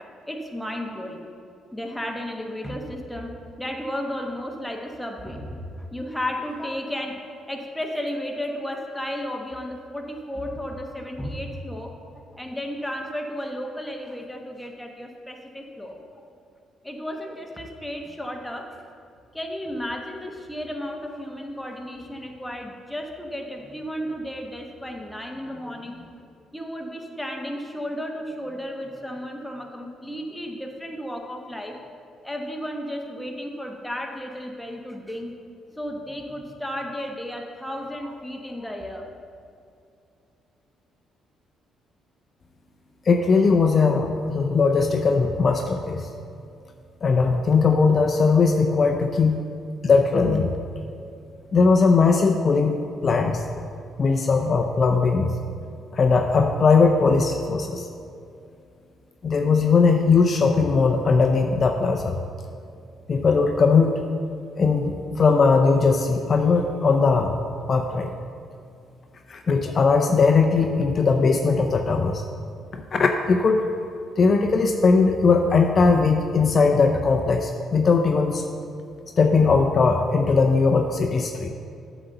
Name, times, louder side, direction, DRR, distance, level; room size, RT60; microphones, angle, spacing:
voice 1, 0.3-1.3 1.7-7.2 7.5-16.0 16.8-18.7 19.3-26.1 26.5-31.8 32.2-35.3 35.8-39.1, equal, 5° left, 1 dB, 1.1 m, -33 dB
voice 2, 43.1-46.1 47.0-49.4 49.8-50.5 51.5-52.8 53.0-53.4 54.0-55.3 55.9-57.9 59.2-62.1 63.1-64.0 64.6-67.3 67.7-68.1 69.3-72.2 72.9-73.7 74.2-78.4 79.2-81.5, left 4 dB, 45° left, 4 dB, 0.5 m, -19 dB
7.8 x 4.0 x 6.7 m, 2.5 s
cardioid pair, 75°, 0 cm